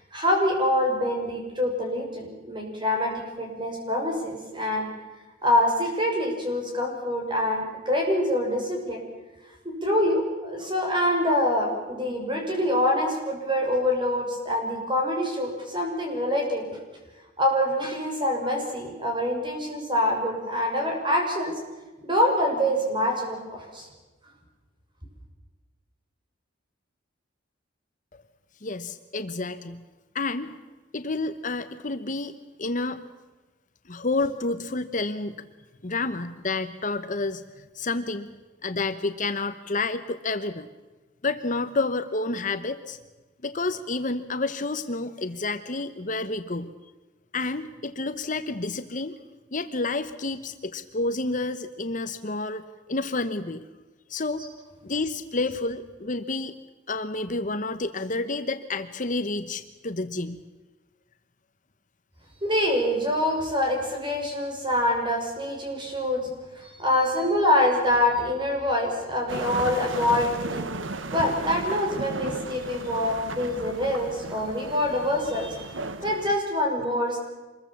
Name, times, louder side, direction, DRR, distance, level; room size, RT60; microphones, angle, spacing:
voice 1, 0.1-4.9 5.4-9.0 9.6-16.8 17.4-21.6 22.0-23.9 62.4-70.7 71.1-75.7 76.0-77.2, left 1 dB, 25° right, 1 dB, 6.3 m, -25 dB
voice 2, 28.6-29.8 30.1-30.5 30.9-32.3 32.6-33.0 33.9-35.4 35.8-37.4 37.7-38.3 38.6-40.7 41.2-43.0 43.4-46.7 47.3-49.2 49.5-52.6 52.9-53.6 54.1-54.5 54.8-56.5 56.9-60.4, left 3 dB, 40° left, 10 dB, 1.0 m, -29 dB
sound 1, 69.3-76.4, right 3 dB, 80° right, 1.2 m, -35 dB
26.0 x 21.5 x 7.3 m, 1.2 s
head